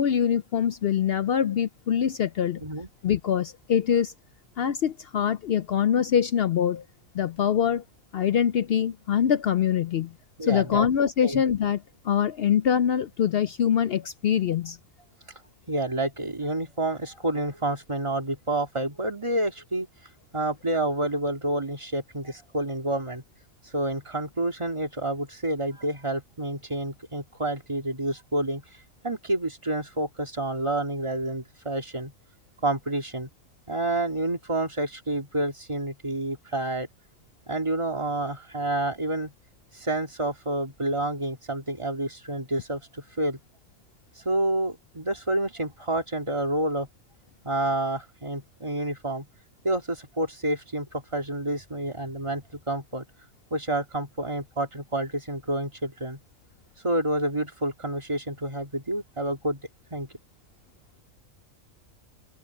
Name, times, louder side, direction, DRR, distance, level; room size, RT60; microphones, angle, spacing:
voice 1, 0.0-2.6 3.0-4.1 4.6-6.8 7.1-7.8 8.1-10.1 10.4-14.8, left 8 dB, 65° left, 0.6 m, -24 dB
voice 2, 10.4-10.9 11.2-11.4 15.7-19.9 20.3-23.2 23.6-28.6 29.0-32.1 32.6-33.3 33.7-36.9 37.5-39.3 39.7-43.4 44.2-46.9 47.4-49.3 49.6-53.1 53.5-56.2 56.8-59.6 59.9-60.1, right 1 dB, 20° right, 2.2 m, -29 dB
open air
omnidirectional pair, 1.4 m